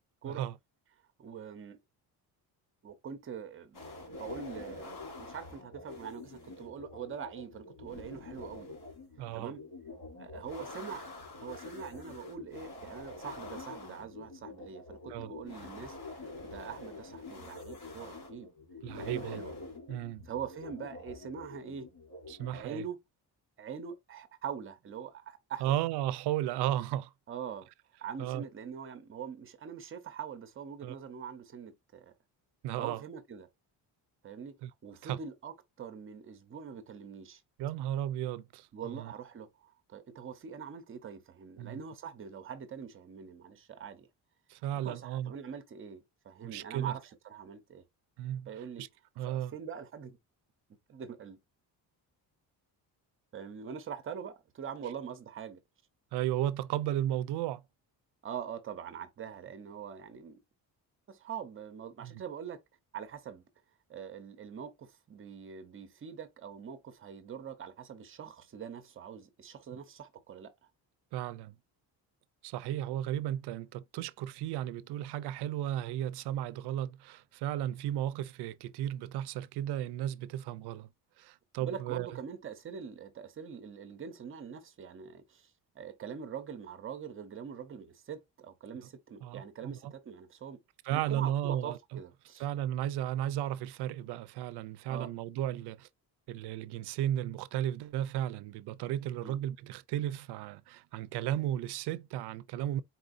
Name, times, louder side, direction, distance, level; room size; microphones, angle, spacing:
voice 1, 0.2-0.6 9.2-9.5 15.1-15.3 18.8-19.4 19.9-20.2 22.3-22.9 25.6-27.1 28.2-28.4 30.8-30.9 32.6-33.0 34.6-34.7 35.0-35.2 37.6-39.1 41.6-41.8 44.5-45.3 46.4-46.9 48.2-48.5 48.8-48.9 49.2-49.5 56.1-57.6 62.0-62.2 71.1-71.5 72.4-80.9 81.2-82.2 89.2-89.9 90.8-91.8 92.4-95.9 96.3-102.8, right 12 dB, 75° right, 0.5 m, -34 dB
voice 2, 1.2-1.8 2.8-8.7 9.3-9.6 10.2-11.1 11.4-18.5 18.9-19.5 20.3-21.9 22.5-23.0 23.6-25.8 27.3-27.7 28.0-32.1 32.8-33.5 34.2-34.6 34.8-37.4 38.7-44.1 44.8-47.8 48.5-48.9 49.2-50.2 50.9-51.4 53.3-55.6 58.2-60.4 61.1-62.6 62.9-63.4 63.9-70.5 81.6-90.6 90.9-92.4 94.9-95.1 99.2-99.4, right 7 dB, 30° right, 0.7 m, -43 dB
sound 1, 3.7-22.6, left 3 dB, 70° left, 2.5 m, -46 dB
4.3 x 3.8 x 2.5 m
cardioid pair, 175°, 40 cm